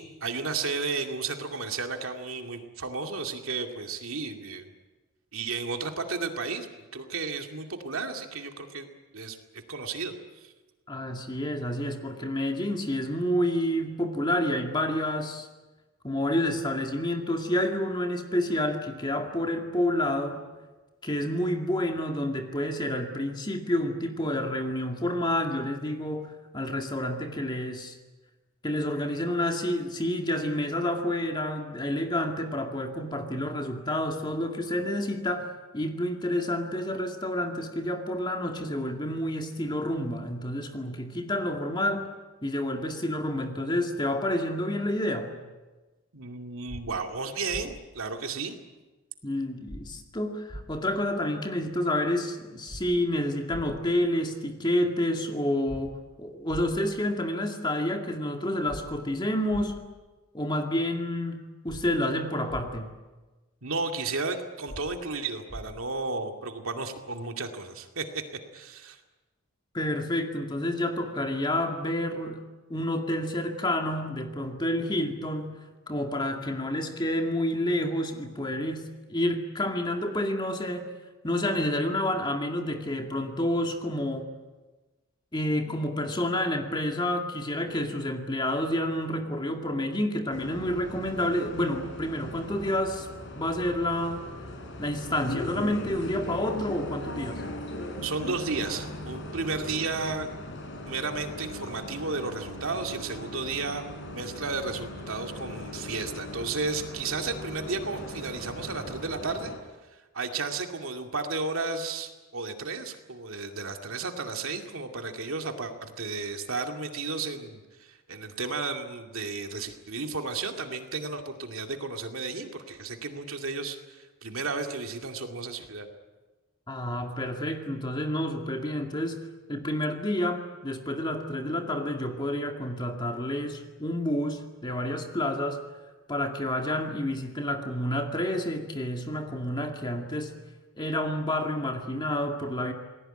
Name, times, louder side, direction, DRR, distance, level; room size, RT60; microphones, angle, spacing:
voice 1, 0.0-4.7 5.3-6.7 6.9-8.9 9.1-9.4 9.7-10.5 46.1-48.6 63.6-68.2 68.5-69.0 98.0-100.3 100.8-103.8 104.1-109.5 110.1-125.9, right 4 dB, 70° right, 5 dB, 2.4 m, -33 dB
voice 2, 10.9-15.5 16.0-20.5 21.0-28.0 28.6-42.1 42.4-45.3 49.2-59.8 60.3-62.9 69.7-72.4 72.7-75.5 75.9-80.9 81.2-84.3 85.3-93.1 93.4-94.2 94.8-97.4 126.7-129.2 129.5-135.6 136.1-140.4 140.8-142.7, left 1 dB, 20° left, 4 dB, 2.2 m, -29 dB
sound 1, 46.7-46.8 47.5-47.6 49.7-49.8 50.5-50.6 52.7-52.8 53.5-53.6 55.7-55.8 56.5-56.6 58.7-58.8 59.5-59.6 61.7-61.8 62.5-62.6 64.7-64.8 65.5-65.6, equal, 25° right, 5.3 m, -39 dB
Bus, 90.3-109.6, left 1 dB, 55° left, 4.2 m, -39 dB
28.0 x 19.5 x 9.0 m, 1.2 s
head